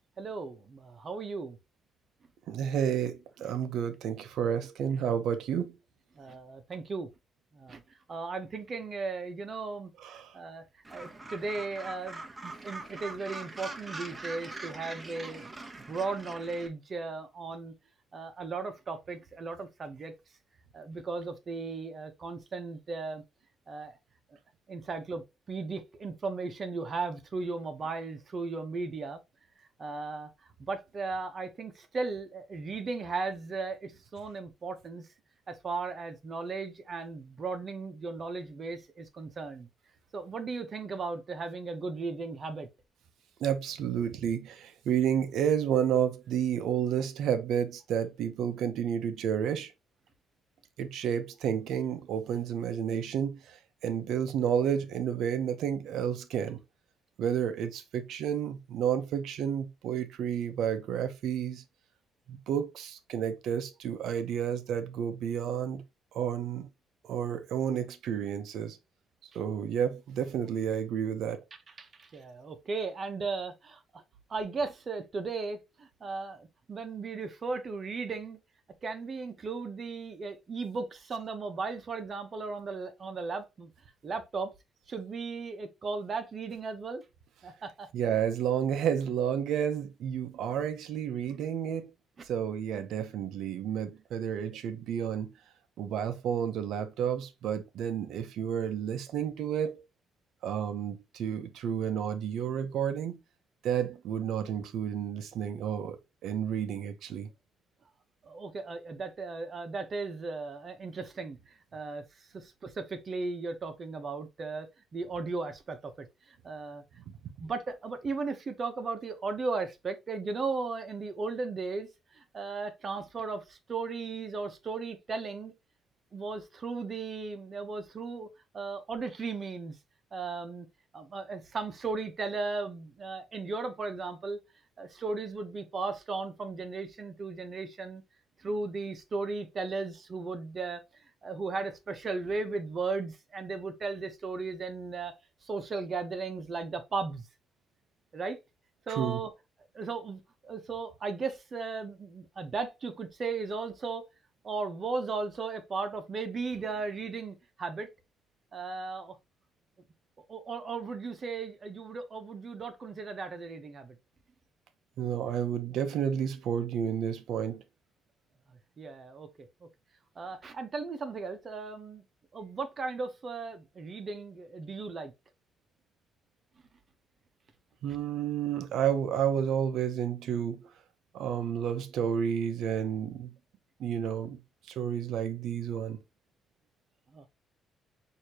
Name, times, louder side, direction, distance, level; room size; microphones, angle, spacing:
voice 1, 0.2-1.6 6.1-7.1 7.5-7.8 8.1-9.9 10.3-10.6 10.9-15.5 15.9-17.7 18.1-20.2 20.7-23.2 23.7-24.0 24.7-29.2 29.8-30.3 30.6-35.1 35.5-39.7 40.1-42.7 71.8-74.0 74.3-78.4 78.8-83.7 84.0-84.5 84.9-87.0 87.4-87.9 108.3-111.4 111.7-112.0 112.3-114.7 114.9-116.8 117.4-125.5 126.1-129.8 130.1-130.7 130.9-134.4 134.8-138.0 138.4-140.8 141.2-145.1 145.4-147.3 148.1-148.4 148.9-149.3 149.7-154.1 154.4-157.9 158.5-159.1 160.3-164.0 168.8-169.3 170.2-172.0 172.3-175.1 187.1-187.3, right 4 dB, 45° right, 1.0 m, -36 dB
voice 2, 2.5-5.8 10.0-10.4 43.4-49.7 50.8-56.6 57.2-61.6 62.3-65.8 66.1-66.7 67.0-68.8 69.3-71.4 87.9-91.9 92.2-95.3 95.8-99.8 100.4-103.2 103.6-106.0 106.2-107.3 148.9-149.2 165.0-167.6 177.8-180.7 181.1-183.3 183.8-184.4 184.7-186.0, right 8 dB, 80° right, 0.7 m, -31 dB
Gull seagull, 10.8-16.7, right 2 dB, 20° right, 0.9 m, -43 dB
6.4 x 2.8 x 2.9 m
cardioid pair, 90°, 0 cm